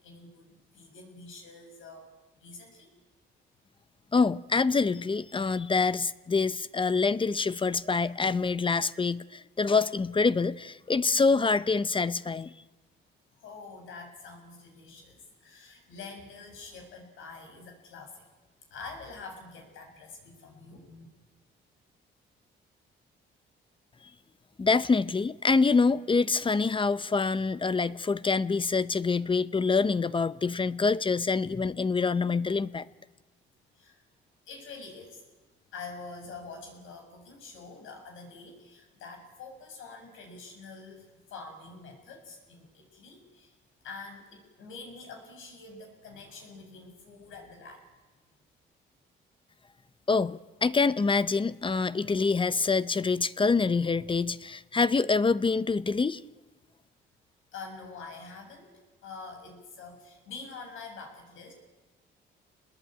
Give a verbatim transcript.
any good vegan dishes uh, recently? Oh, absolutely. Uh, there's this uh, lentil shepherd's pie I made last week that was incredible. It's so hearty and satisfying. Oh, that sounds delicious. Lentil shepherd pie is a classic. I will have to get that recipe from you. Definitely. And you know, it's funny how fun uh, like food can be such a gateway to learning about different cultures and even environmental impact. It really is. I was uh, watching a cooking show the other day that focused on traditional farming methods in Italy, and it made me appreciate the connection between food and the land. Oh, I can imagine uh, Italy has such a rich culinary heritage. Have you ever been to Italy? Uh, no, I haven't. Uh, it's uh, been on my bucket list.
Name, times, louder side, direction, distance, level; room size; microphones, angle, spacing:
voice 1, 0.0-2.1 2.4-2.9 13.4-18.3 18.7-21.1 33.8-34.0 34.5-35.2 35.7-43.5 43.8-47.9 57.5-61.5, left 4 dB, 85° left, 6.9 m, -46 dB
voice 2, 4.1-12.5 24.6-32.9 50.1-56.2, left 4 dB, 25° left, 0.8 m, -26 dB
28.5 x 20.5 x 8.9 m
cardioid pair, 90°, 20 cm